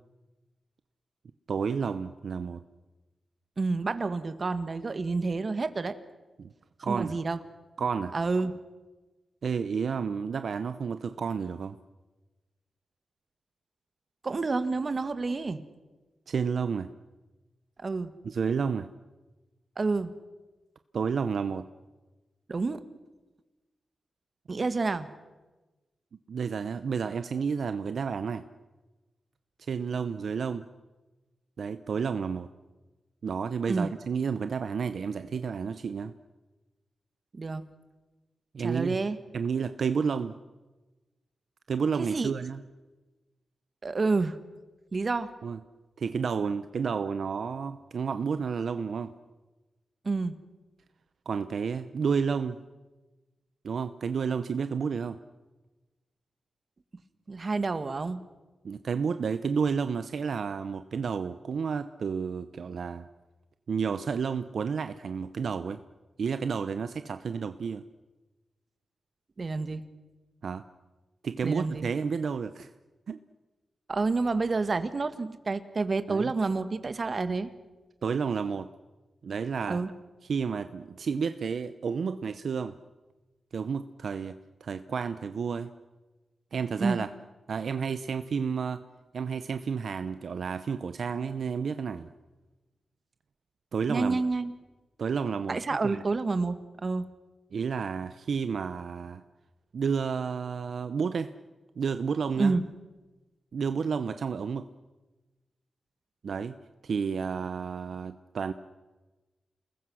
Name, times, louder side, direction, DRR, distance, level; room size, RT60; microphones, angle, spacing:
voice 1, 1.5-2.6 6.4-6.5 6.8-7.2 7.8-8.1 9.4-11.8 16.3-16.9 18.2-18.9 20.9-21.7 26.3-28.4 29.7-30.6 31.6-32.5 33.2-36.1 38.5-39.0 39.3-40.4 41.7-42.6 45.4-45.6 46.0-49.1 51.3-52.6 53.6-55.2 58.6-63.1 63.7-65.8 66.2-67.8 70.4-70.6 71.2-72.7 73.1-73.2 76.1-76.3 78.0-78.7 79.2-79.8 80.3-82.7 83.5-85.7 86.5-87.1 87.5-88.8 89.1-92.1 93.7-94.2 95.0-95.6 95.8-96.0 97.5-99.2 99.7-101.3 101.8-102.5 103.5-104.7 106.2-106.6 106.8-108.5, right 6 dB, 75° right, 11 dB, 0.8 m, -31 dB
voice 2, 3.6-5.9 6.8-7.4 8.1-8.5 14.2-15.6 17.8-18.1 19.8-20.1 22.5-22.8 24.5-25.1 33.7-33.9 37.3-37.6 38.6-39.2 42.0-42.3 43.8-44.4 44.9-45.3 50.0-50.3 57.3-58.2 69.4-69.8 71.4-71.9 73.9-77.5 79.7-79.9 86.8-87.0 93.9-94.5 95.5-97.1 102.4-102.6, right 3 dB, 45° right, 11 dB, 1.7 m, -29 dB
29.0 x 20.5 x 6.4 m, 1.2 s
cardioid pair, 75°, 0 cm